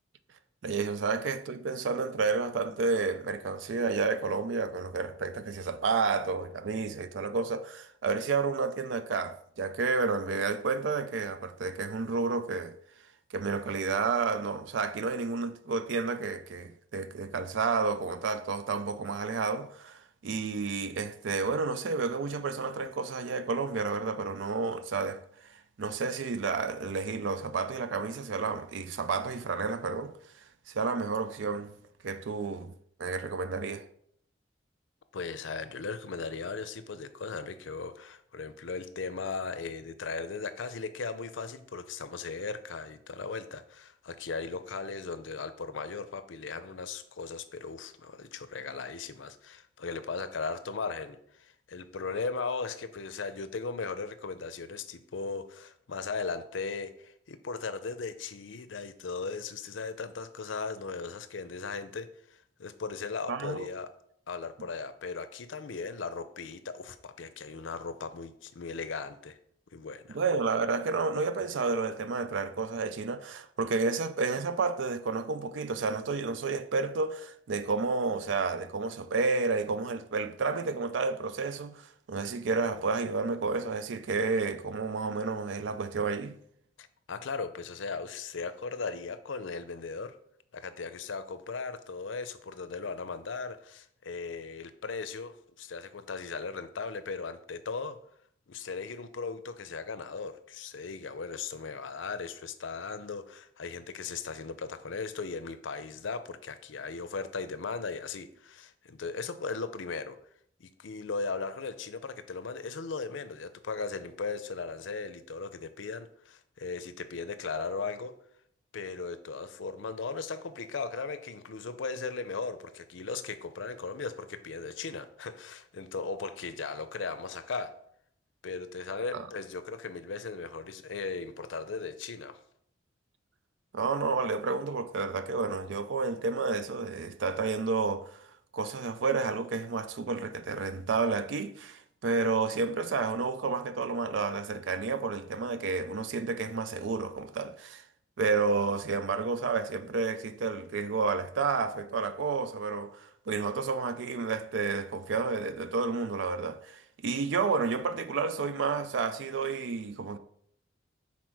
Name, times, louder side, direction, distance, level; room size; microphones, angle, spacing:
voice 1, 0.6-12.7 13.3-25.2 25.8-30.1 30.7-31.7 32.0-32.7 33.0-33.8 63.3-63.7 70.1-81.8 82.1-86.4 129.1-129.2 133.7-138.1 138.5-147.8 148.2-160.2, right 4 dB, 75° right, 0.4 m, -30 dB
voice 2, 35.1-63.9 64.3-69.4 69.7-70.2 86.8-90.2 90.5-98.0 98.5-110.2 110.6-118.1 118.7-127.7 128.4-132.4, left 4 dB, 85° left, 0.6 m, -37 dB
6.1 x 4.2 x 4.7 m
head